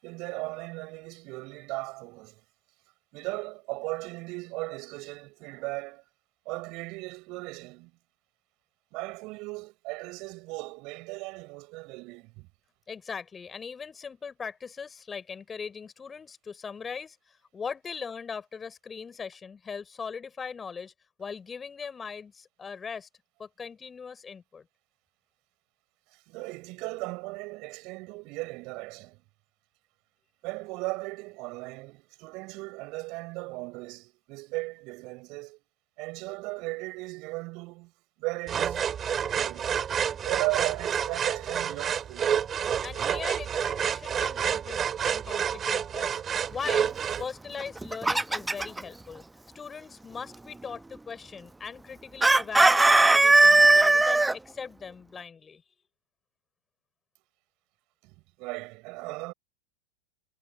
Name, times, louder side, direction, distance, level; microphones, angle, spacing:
voice 1, 0.0-2.4 3.1-6.0 6.4-7.9 8.9-12.5 26.1-29.2 30.4-35.6 36.0-37.9 38.2-38.9 39.3-39.7 40.2-42.4 58.0-59.3, right 25 dB, 40° right, 6.4 m, -37 dB
voice 2, 12.9-20.9 21.2-23.1 23.4-24.7 42.8-46.9 47.2-49.2 49.5-55.6, left 6 dB, 15° left, 5.8 m, -40 dB
sound 1, 38.5-47.2, right 8 dB, 25° right, 6.4 m, -29 dB
Chicken rooster, 47.6-48.8 52.2-54.3, right 2 dB, 5° right, 1.0 m, -19 dB
figure-of-eight pair, 90°, 0 cm